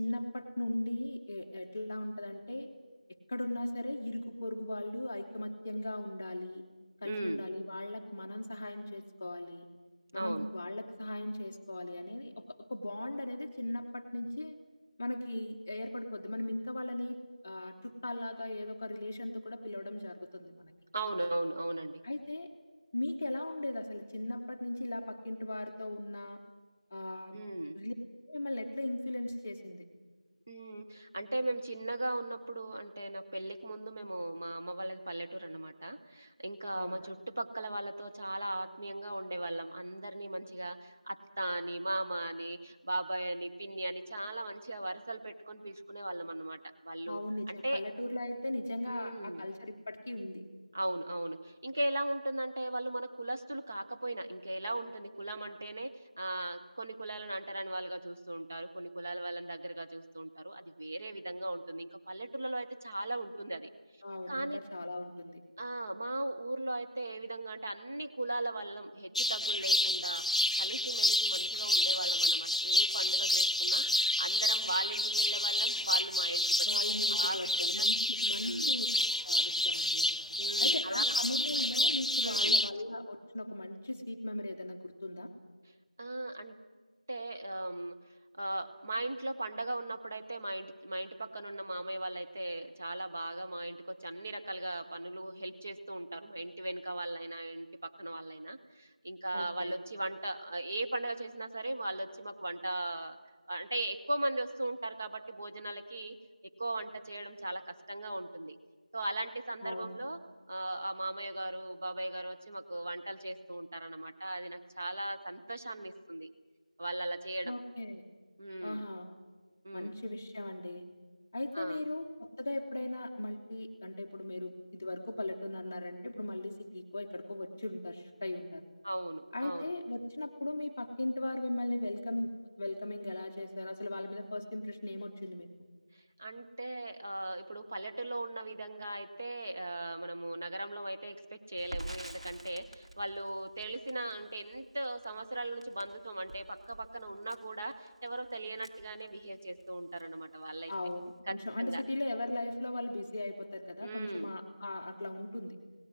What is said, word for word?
చిన్నప్పటి నుండి ఎ ఎట్లా ఉంటదంటే, ఎక్కడున్నా సరే ఇరుగు పొరుగు వాళ్ళు ఐకమత్యంగా ఉండాలి, హ్మ్. కలిసుండాలి. వాళ్ళకి మనం సహాయం చేసుకోవాలి. మనం అవును. వాళ్ళకి సహాయం చేసుకోవాలి అనేది ఒక ఒక బాండ్ అనేది చిన్నప్పటి నుంచి మనకి ఏర్పడిపోద్ది. మనం ఇంకా వాళ్ళని ఆహ్, చుట్టాల్లాగా ఏదో ఒక రిలేషన్‌తో కూడా పిలవడం జరుగుతుంది మనకి. అవును. అవును. అవునండి. అయితే మీకెలా ఉండేదసలు? చిన్నప్పటి నుంచి ఇలా పక్కింటి వారితో ఉన్న ఆహ్, హ్మ్. రిలేషన్ మిమ్మల్ని ఎట్లా ఇన్‌ఫ్లూయెన్స్ చేసింది? హ్మ్. అంటే మేము చిన్నగా ఉన్నప్పుడు అంటే నాకు పెళ్ళికి ముందు మేము మా అమ్మ వాళ్ళది పల్లెటూరనమాట. ఇంకా మా అవునా? చుట్టుపక్కల వాళ్ళతో చాలా ఆత్మీయంగా ఉండేవాళ్ళం. అందరిని మంచిగా అత్త అని, మామ అని, బాబాయ్ అని, పిన్ని అని చాలా మంచిగా వరుసలు పెట్టుకొని పిలుచుకునేవాళ్ళమనమాట. వాళ్ళు అవును. నిజమే. అంటే పల్లెటూరులో అయితే నిజంగా ఆ హ్మ్. కల్చర్ ఇప్పటికి ఉంది. అవును. అవును. ఇంకా ఎలా ఉంటుందంటే వాళ్ళు మన కులస్తులు కాకపోయినా ఇంకా ఎలా ఉంటుంది కులం అంటేనే ఆహ్, కొన్ని కులాలను అంటరాని వాళ్ళుగా చూస్తూ ఉంటారు. కొన్ని కులాల వాళ్ళని దగ్గరగా చూస్తూ ఉంటారు. అది వేరే విధంగా ఉంటుంది. ఇంకా పల్లెటూర్లలో అయితే చాలా ఉంటుందది. అవును. కానీ ఇంకా చాలా ఉంటుంది. ఆ! మా ఊర్లో అయితే ఏ విధంగా అంటే అన్ని కులాల వాళ్ళం హెచ్చు తగ్గులు లేకుండా కలిసిమెలిసి మంచిగా ఉండేవాళ్ళమన్నమాట. ఏ పండుగ చేసుకున్నా అందరం వాళ్ళింటికి వెళ్ళేవాళ్ళం. వాళ్ళు మా వాళ్ళు ఇంటికొచ్చేవాళ్ళు. మీ ఇంటికి వచ్చారు. బాగా మంచి మంచి హ్మ్. ఆహ్, విషయం అండి అది. హ్మ్. అయితే ఆ అలా సమయంలో మీకు వాళ్ళ హ్మ్. వల్ల వచ్చిన ఒక మంచి స్వీట్ మెమరీ ఏదైనా గుర్తుందా? ఆ! అంటే ఆహ్, హ్మ్, ఆహ్, మా ఇంట్లో పండగ ఉన్నప్పుడైతే మా ఇంటికి మా ఇంటి పక్కనున్న మామయ్య వాళ్ళైతే చాలా బాగా మా ఇంటికొచ్చి అన్ని రకాలుగా పనులు హెల్ప్ చేస్తూ ఉంటారు. మా ఇంటి వెనక వాళ్ళైనా, ఇంటి పక్కన వాళ్ళైనా. ఇంకా ఓకే. వాళ్ళొచ్చి వంట ఆహ్, ఏ పండగ చేసినా సరే వాళ్ళొచ్చి మాకు వంట అంటే ఎక్కువ మంది వస్తూ ఉంటారు కాబట్టి భోజనాలకి ఎక్కువ వంట చేయడం చాలా కష్టంగా ఉంటుంది. సో, అలాంటి అవును. సందర్భంలో ఆహ్, ఆ మామయ్య గారు, బాబాయ్ గారు వచ్చి మాకు వంటలు చేస్తూ ఉంటారనమాట. అది నాకు చాలా సంతోషాన్నిస్తుంది. వాళ్ళలా చేయడం. ఓకే. హ్మ్. ఆహా! హ్మ్. మంచి విషయం అండి. అయితే ఆ! మీరు కొత్తగా ఎప్పుడైనా మళ్ళీ అంటే ఇప్పుడు మీరు ఇదివరకు పల్లెటూరునన్నారంటే ఇప్పుడు మళ్ళీ సిటీకో ఎక్కడికో వచ్చి ఉంటారు. షిఫ్ట్ అయ్యి ఉంటారు. అవును. అయితే అవును. వచ్చినప్పుడు మీ పక్కింటి వారు మిమ్మల్ని వెల్కమ్ వెల్కమింగ్ ఎలా చేశారు? అసలు వాళ్ళ మీద ఫస్ట్ ఇంప్రెషన్ ఏమొచ్చింది మీకు? అంటే ఆహ్, ఇప్పుడు పల్లెటూరులో ఉన్న విధంగా అయితే ఆహ్, మనము నగరంలో అయితే ఎక్స్‌పెక్ట్ చేయలేము. ఎందుకంటే వాళ్ళు తెలిసిన అంటే ఎంత సంవత్సరాల నుంచి బంధుత్వం అంటే పక్క పక్కన ఉన్నా కూడా ఎవరో తెలియనట్టుగానే బిహేవ్ చేస్తూ ఉంటారనమాట వాళ్ళైతే. అవును. కొంచెం అంటే ఖచ్చితంగా. సిటీలో ఎవరి లైఫ్‌లో వాళ్ళు బిజీ అయిపోతారు కదా! కొంచెం హ్మ్. ఆహ్, ఆహ్, అట్లా ఉంటుంది.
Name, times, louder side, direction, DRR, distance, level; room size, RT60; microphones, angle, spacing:
voice 1, 0.0-2.7 3.3-6.6 7.0-9.7 10.1-12.4 12.7-14.6 15.0-17.2 17.4-20.7 22.0-22.5 22.9-26.4 26.9-27.3 27.7-27.9 28.3-29.8 36.7-37.1 47.1-50.4 64.0-65.4 76.6-78.9 79.2-80.2 80.6-85.3 99.3-99.8 109.6-110.0 117.4-118.0 118.6-119.1 119.7-120.8 121.3-128.6 129.3-135.5 150.7-155.6, left 1 dB, 10° left, 1 dB, 0.9 m, -38 dB
voice 2, 7.0-7.5 10.1-10.5 20.9-22.0 27.3-27.8 30.5-47.2 47.5-47.8 48.9-49.5 50.7-63.7 64.3-64.6 65.6-70.3 70.6-76.7 77.1-77.9 78.3-78.7 80.4-81.2 82.2-82.6 86.0-86.6 87.1-88.0 88.3-103.2 103.5-106.2 106.6-108.6 108.9-110.2 110.5-116.3 116.8-117.6 118.4-118.8 119.6-119.9 121.5-121.8 128.8-129.7 135.9-150.7 151.3-151.8 153.8-154.3, right 1 dB, 15° right, 6 dB, 0.7 m, -38 dB
sound 1, 69.2-82.7, left 1 dB, 65° left, 0.6 m, -29 dB
Crackle, 141.6-149.6 150.0-150.1 150.4-151.2, right 1 dB, 50° right, 2.7 m, -48 dB
28.0 x 18.5 x 6.1 m, 1.3 s
figure-of-eight pair, 175°, 4 cm